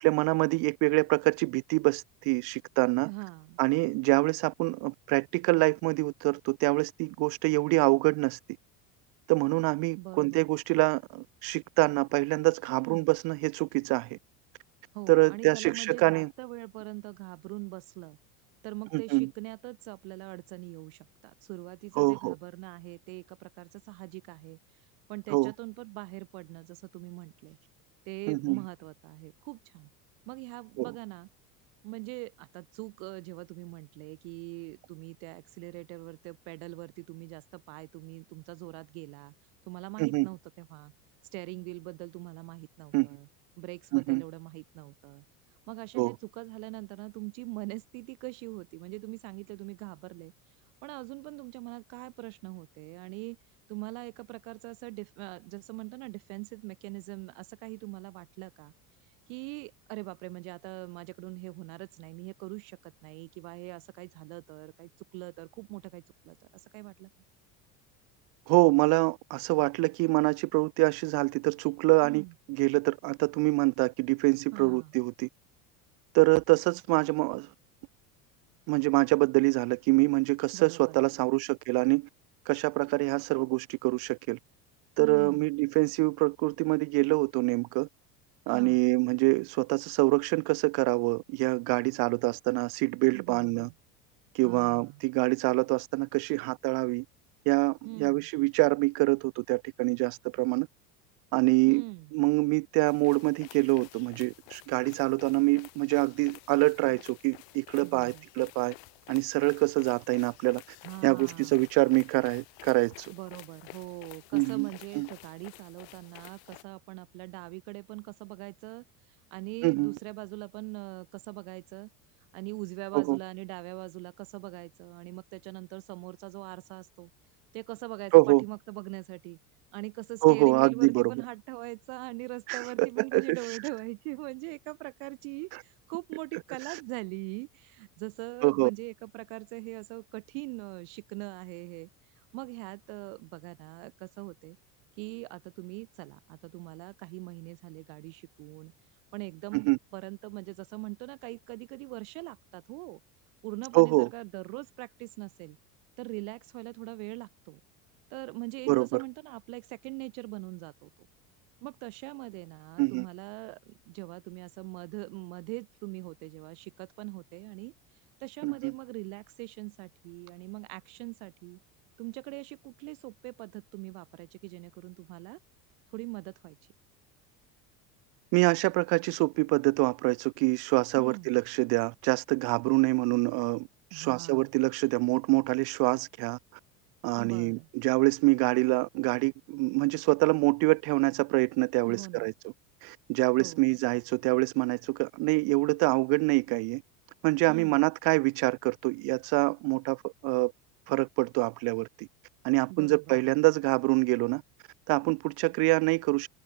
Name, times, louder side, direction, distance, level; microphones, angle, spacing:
voice 1, 0.0-3.1 3.6-8.4 9.3-14.2 15.1-16.3 18.9-19.3 22.0-22.3 25.3-25.5 28.3-28.6 30.8-30.9 40.0-40.3 42.9-43.1 43.9-44.2 46.0-46.1 68.5-72.2 72.6-75.3 76.1-77.5 78.7-82.1 82.5-84.4 85.0-87.9 88.5-93.7 94.3-97.0 97.5-100.7 101.3-101.8 102.1-108.7 109.1-110.6 111.0-113.1 114.3-114.7 115.0-115.1 119.6-120.0 122.9-123.2 128.1-128.4 130.2-131.1 132.5-133.2 138.4-138.7 149.5-149.8 153.7-154.1 158.7-159.0 162.8-163.0 168.4-168.7 178.3-186.4 187.0-192.3 192.8-196.8 197.2-200.5 200.9-202.1 202.4-204.4 204.9-206.3, right 27 dB, 50° right, 0.5 m, -25 dB
voice 2, 3.0-3.6 10.0-10.4 12.7-13.1 14.9-18.2 18.6-27.6 28.1-29.9 30.3-31.3 31.8-39.3 39.7-40.9 41.3-43.3 43.6-45.2 45.7-50.6 50.8-53.4 53.7-58.7 59.0-67.1 72.0-72.3 74.5-74.9 80.5-81.0 85.0-85.5 88.5-88.8 93.1-93.7 94.5-95.0 97.8-98.3 101.7-102.1 107.8-108.3 110.8-111.6 113.1-121.9 122.3-127.1 127.5-129.4 129.7-144.6 144.9-148.7 149.1-153.0 153.4-155.6 156.0-157.6 158.1-160.9 161.6-171.6 172.0-175.4 175.9-176.6 181.0-181.3 183.9-184.6 187.2-187.7 191.8-192.3 193.4-193.7 197.5-197.8 202.7-203.2, right 40 dB or more, 65° right, 5.5 m, -42 dB
sound 1, 102.9-116.6, left 27 dB, 60° left, 2.2 m, -52 dB
hypercardioid pair, 85°, 49 cm